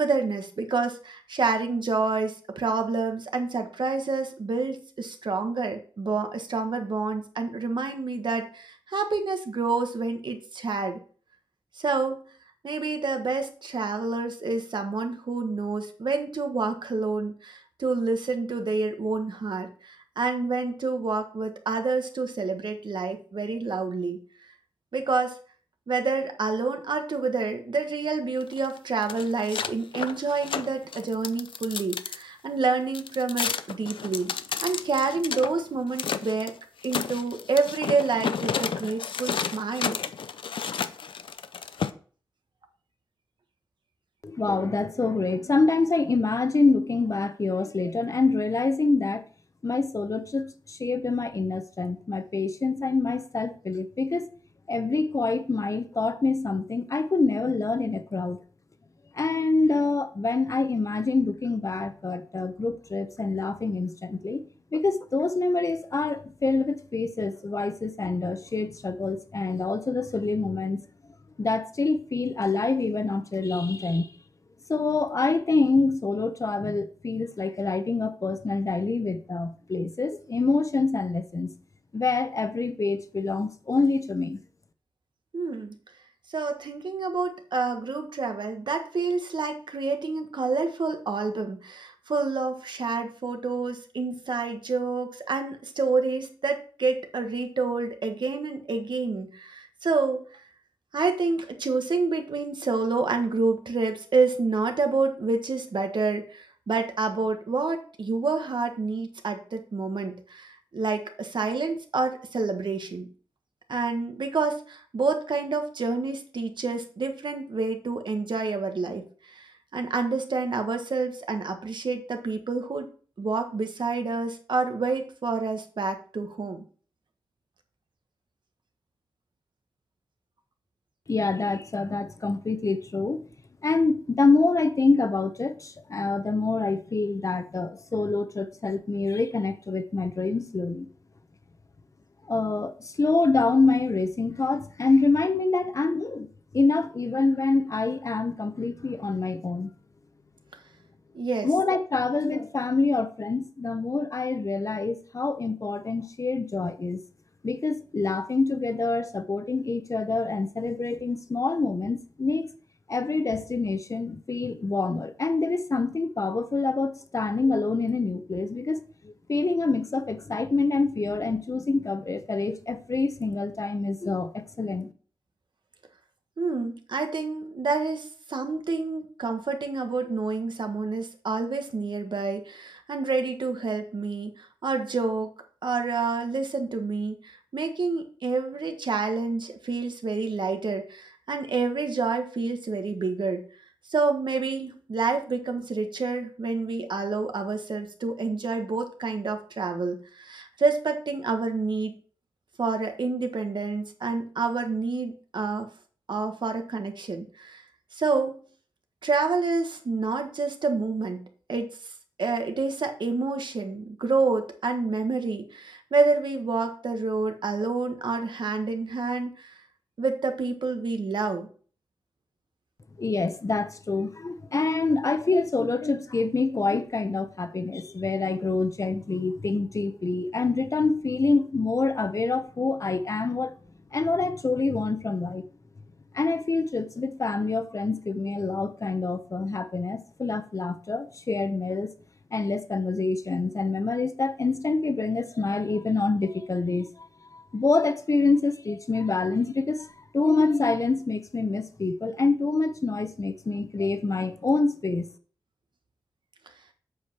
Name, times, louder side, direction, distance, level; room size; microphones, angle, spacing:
voice 1, 0.0-11.0 11.7-12.3 12.6-24.2 24.9-25.4 25.9-34.3 34.6-36.5 36.8-40.0 85.3-85.7 86.3-100.4 100.9-113.1 113.7-122.9 123.2-126.6 151.1-151.5 176.4-185.3 185.6-193.4 193.9-201.9 202.6-205.7 206.1-207.6 207.9-208.4 209.0-211.2 211.5-211.7 212.2-219.6 220.0-221.5, right 4 dB, 65° right, 1.5 m, -28 dB
sound 1, 28.4-32.2 32.9-35.5 35.9-36.5 36.8-41.9, left 6 dB, 75° left, 0.6 m, -31 dB
voice 2, 44.2-49.2 49.6-54.3 54.7-58.4 59.1-64.4 64.7-70.8 71.4-74.1 74.7-81.5 81.9-84.4 131.1-133.3 133.6-140.9 142.3-146.3 146.5-149.7 151.4-157.0 157.4-162.5 162.9-174.9 223.0-233.5 233.9-235.4 236.1-241.9 242.3-249.9 250.1-255.1, left 3 dB, 40° left, 1.0 m, -26 dB
8.0 x 5.2 x 6.0 m
wide cardioid pair, 100°, 9 cm